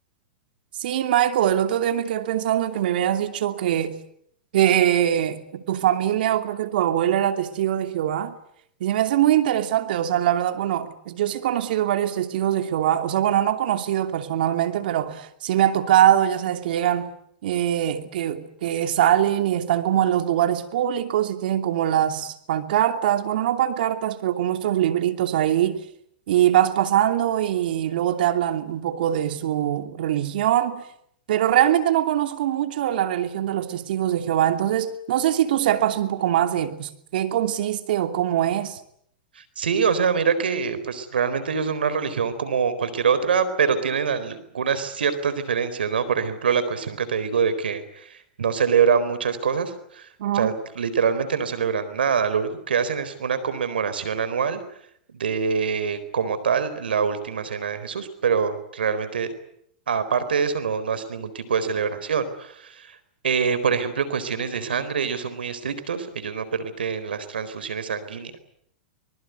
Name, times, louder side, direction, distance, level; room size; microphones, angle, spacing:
voice 1, 0.8-4.0 4.5-8.3 8.8-17.1 17.4-25.8 26.3-30.9 31.3-38.8 50.2-50.5, right 11 dB, 70° right, 2.8 m, -22 dB
voice 2, 39.4-50.1 50.3-54.6 55.1-59.3 59.9-63.0 63.2-68.4, right 6 dB, 85° right, 4.1 m, -25 dB
25.0 x 20.5 x 9.4 m
hypercardioid pair, 115°, 5 cm